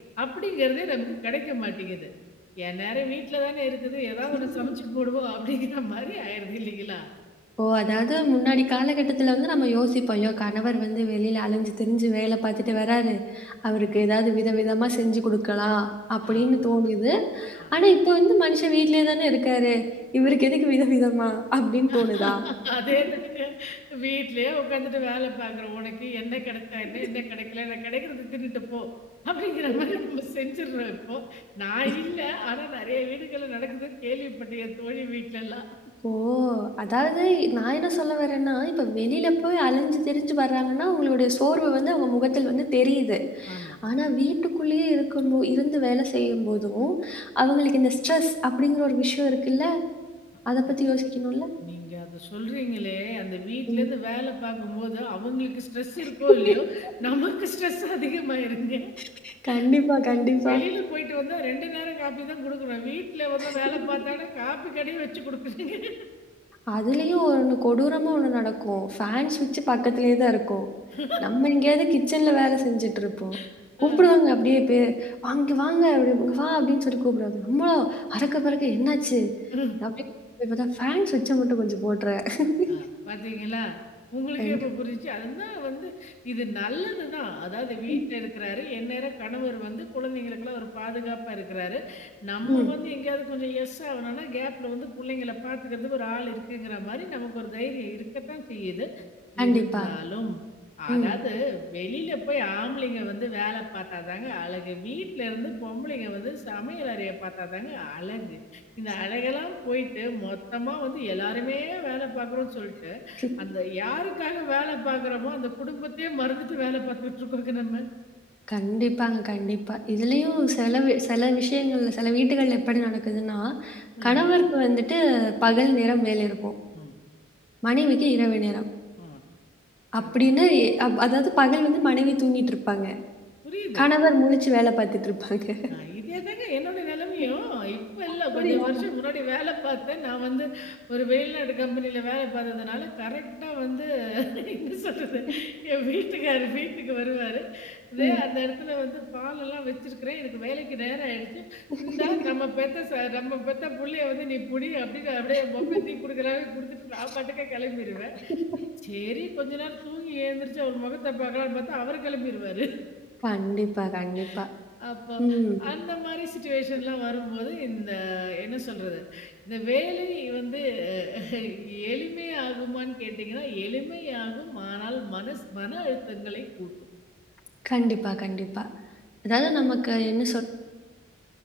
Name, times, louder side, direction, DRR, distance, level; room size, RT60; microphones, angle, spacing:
voice 1, 0.2-2.1 2.6-7.1 16.2-16.6 17.5-17.8 21.9-28.9 29.2-35.7 43.5-43.8 50.7-50.8 51.6-56.6 57.0-58.9 59.4-59.7 59.9-60.0 60.5-66.1 70.9-71.3 73.3-73.5 73.8-74.1 79.5-79.8 82.7-83.8 84.1-99.0 99.4-100.4 100.8-117.9 124.0-124.3 126.7-126.9 129.0-129.2 130.0-130.2 133.4-133.9 135.7-158.3 158.8-162.8 164.2-164.5 164.8-176.7, left 3 dB, 35° left, 5 dB, 0.8 m, -31 dB
voice 2, 7.6-19.8 20.1-22.4 36.0-49.8 50.5-51.5 53.7-53.9 56.5-56.6 57.0-57.1 59.2-60.6 63.4-63.5 66.7-70.7 71.2-73.4 73.8-79.3 79.8-79.9 80.4-82.7 84.4-84.6 87.9-88.0 92.4-92.7 99.4-99.9 100.9-101.2 113.2-113.3 118.5-126.5 127.6-128.6 129.9-132.9 133.7-135.6 138.3-138.8 148.0-148.2 151.7-152.0 163.2-164.5 165.2-165.6 177.6-178.7 179.2-180.4, left 1 dB, 5° left, 1 dB, 1.0 m, -23 dB
12.5 x 11.5 x 6.9 m, 1.4 s
head